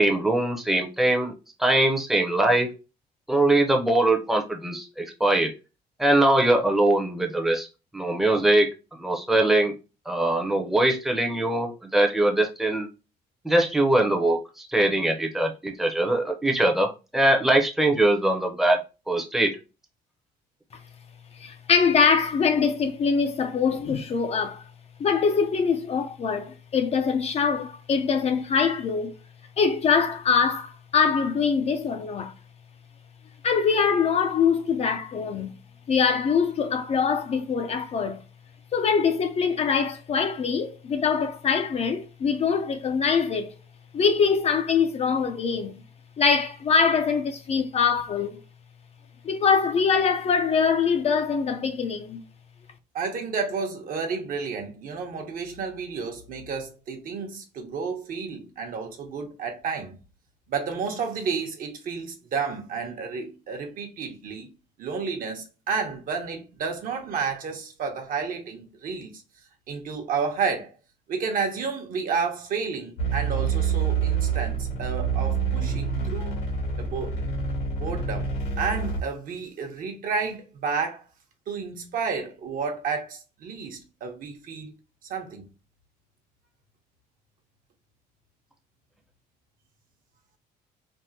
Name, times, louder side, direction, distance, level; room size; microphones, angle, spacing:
voice 1, 0.0-1.3 1.6-2.7 3.3-5.5 6.0-7.7 7.9-8.7 9.0-9.7 10.1-12.9 13.4-16.9 17.1-18.8 19.1-19.5, right 1 dB, ahead, 0.6 m, -22 dB
voice 2, 21.3-24.6 25.0-29.1 29.6-32.3 33.4-35.5 35.9-38.2 38.7-43.6 43.9-45.7 46.2-48.4 49.2-52.2, left 6 dB, 40° left, 0.5 m, -23 dB
voice 3, 52.9-60.0 60.5-64.5 64.8-69.2 69.7-70.8 71.1-76.4 76.8-77.1 77.8-81.0 81.5-84.7 85.1-85.5, right 5 dB, 55° right, 0.9 m, -31 dB
sound 1, 73.0-79.0, right 5 dB, 85° left, 1.6 m, -27 dB
3.5 x 2.1 x 2.7 m
cardioid pair, 110°, 17 cm